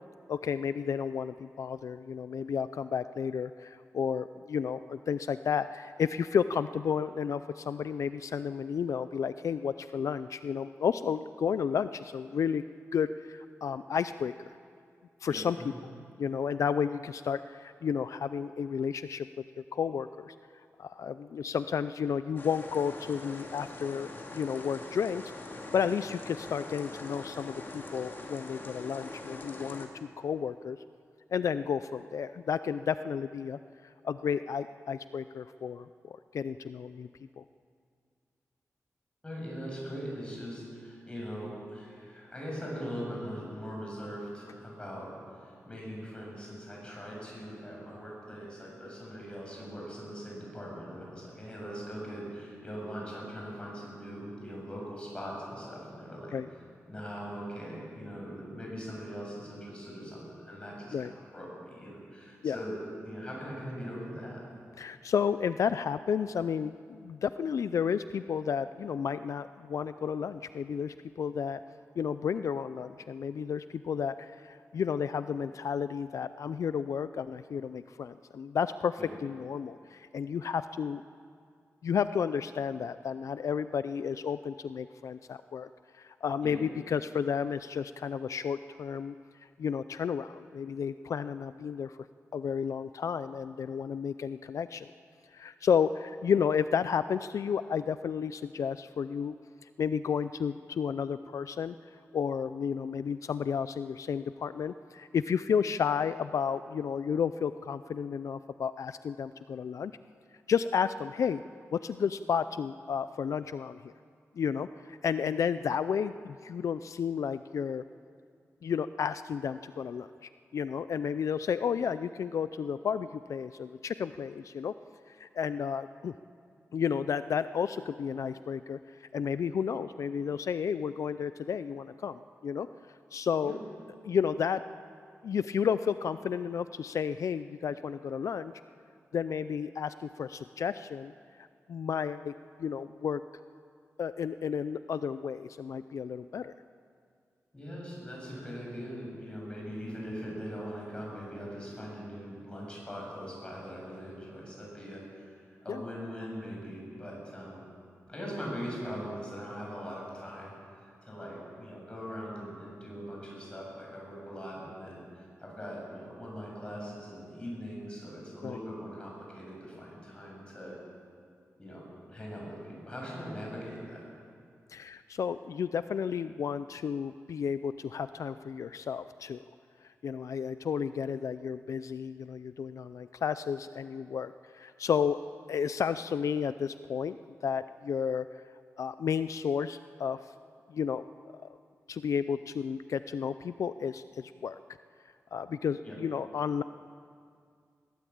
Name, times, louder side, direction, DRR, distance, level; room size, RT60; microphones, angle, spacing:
voice 1, 0.3-12.6 12.9-14.5 15.2-15.6 16.2-19.3 19.7-20.3 20.8-25.2 25.7-30.8 31.3-37.1 37.4-37.5 56.3-56.5 60.9-61.1 62.4-62.6 64.8-71.6 72.0-81.0 81.8-85.7 85.9-89.1 89.6-92.0 92.3-94.9 95.3-99.3 99.8-101.7 102.1-109.9 110.5-111.4 111.7-113.9 114.4-117.8 118.6-124.7 125.1-126.1 126.7-132.7 133.1-133.6 134.0-134.6 135.2-138.5 139.1-141.1 141.7-142.3 142.6-143.2 144.0-146.5 155.7-155.8 168.4-168.6 174.7-179.4 180.0-185.2 185.5-188.3 188.8-190.2 190.7-191.0 191.9-194.6 195.3-196.6, left 7 dB, 80° left, 13 dB, 0.4 m, -32 dB
voice 2, 15.3-15.7 39.2-56.3 56.9-62.8 63.0-64.4 79.0-79.1 86.4-86.6 133.4-133.6 147.5-157.6 158.1-170.8 171.6-174.1 195.8-196.0, equal, 20° left, -3 dB, 7.5 m, -41 dB
sound 1, 22.4-29.9, left 2 dB, 40° left, 2.4 m, -43 dB
21.5 x 16.0 x 8.7 m, 2.2 s
wide cardioid pair, 165°, 5 cm